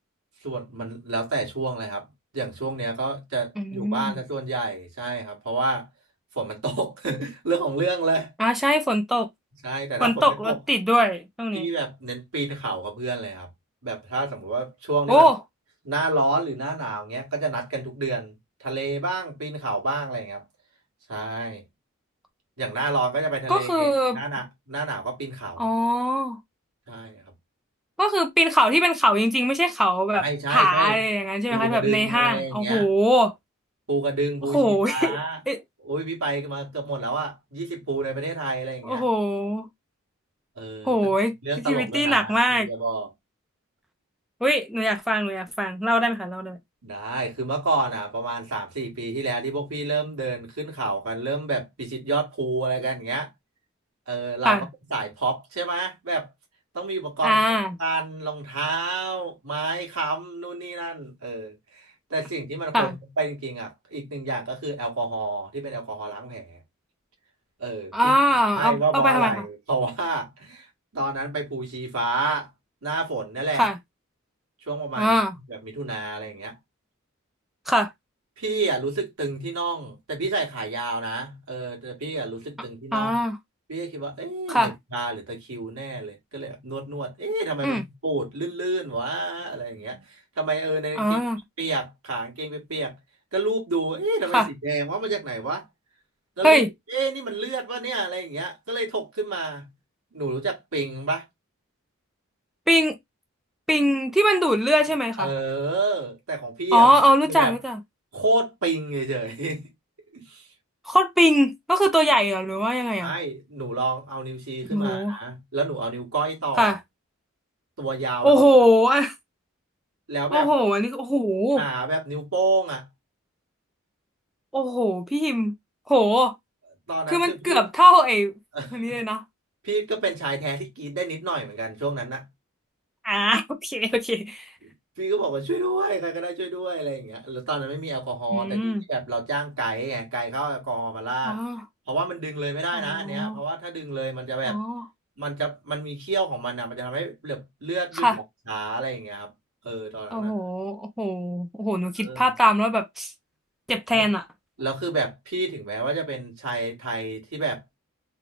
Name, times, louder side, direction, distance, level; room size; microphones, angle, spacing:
voice 1, 0.4-2.0 2.3-5.9 6.3-8.3 9.6-10.6 11.5-13.5 13.8-15.3 15.8-18.3 18.6-20.4 21.1-21.6 22.6-25.7 26.9-27.2 30.1-31.0 31.5-32.9 33.9-35.4 35.8-39.0 40.6-41.1 41.4-43.1 46.8-53.3 54.1-56.3 56.7-57.4 57.8-66.6 67.6-68.1 68.5-70.7 70.9-72.5 72.8-73.7 74.7-75.2 75.5-76.5 78.4-83.2 83.7-91.2 91.6-93.0 93.3-95.6 96.4-99.7 100.1-101.3 105.2-107.0 107.3-107.6 108.1-109.7 110.1-110.4 113.0-116.8 117.8-118.3 120.1-120.5 121.6-122.9 126.9-127.6 128.5-129.0 129.6-132.3 135.0-141.4 141.9-144.6 145.2-149.3 149.6-150.3 152.0-152.2 153.9-154.1 154.6-157.6, right 3 dB, 90° right, 1.7 m, -28 dB
voice 2, 3.6-4.2 8.4-9.3 10.0-11.7 15.1-15.4 23.5-24.2 25.6-26.4 28.0-30.2 30.5-33.3 34.5-35.2 35.5-35.6 38.9-39.7 40.8-41.3 41.7-42.7 44.4-46.6 54.5-54.7 57.2-57.8 62.7-62.9 67.9-69.3 73.6-73.8 75.0-75.4 77.7-77.9 82.9-83.4 84.5-84.7 87.6-87.8 91.0-91.4 94.3-94.5 96.4-96.7 102.7-103.0 103.7-105.3 106.7-107.8 110.9-113.1 114.7-115.2 116.6-116.8 118.2-119.1 120.3-121.6 124.5-125.5 125.9-126.4 127.1-128.3 128.7-129.2 133.0-134.4 138.3-138.8 141.3-141.6 142.7-143.4 144.5-144.8 148.0-148.2 150.1-153.1 153.7-154.2, equal, ahead, 0.4 m, -21 dB
3.5 x 2.1 x 3.7 m
head